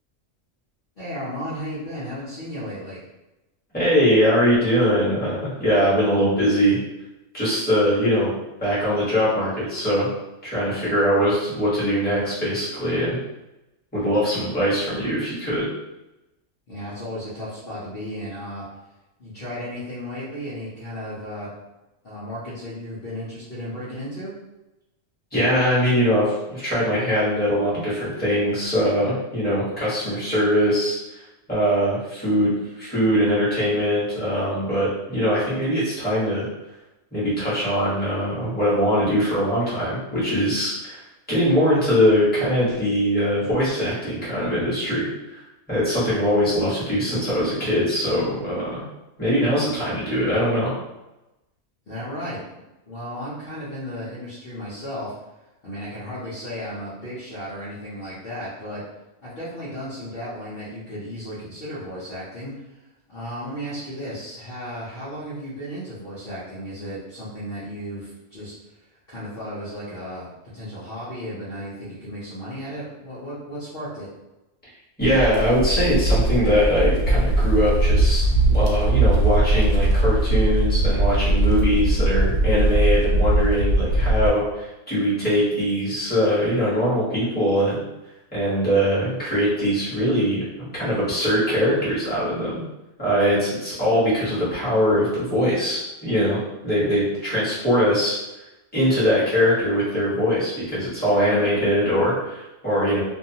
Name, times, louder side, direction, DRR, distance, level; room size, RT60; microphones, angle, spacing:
voice 1, 1.0-3.0 16.7-18.6 19.2-21.5 22.0-24.3 51.9-52.6 52.9-55.1 55.6-58.8 59.2-62.7 63.1-68.5 69.1-70.3 70.5-74.1, equal, 50° left, -11 dB, 0.9 m, -34 dB
voice 2, 3.7-6.8 7.3-8.3 8.6-10.1 10.4-13.2 13.9-15.7 25.3-31.2 31.5-36.5 37.1-41.0 41.3-45.4 45.7-48.8 49.2-50.7 75.0-87.8 88.3-90.4 90.7-92.6 93.0-96.4 96.6-98.2 98.7-103.0, equal, 5° left, -10 dB, 1.1 m, -22 dB
Rumbling wind & ice skating, 75.0-84.3, right 2 dB, 70° right, 0.9 m, -20 dB
2.6 x 2.3 x 2.8 m, 0.98 s
omnidirectional pair, 1.4 m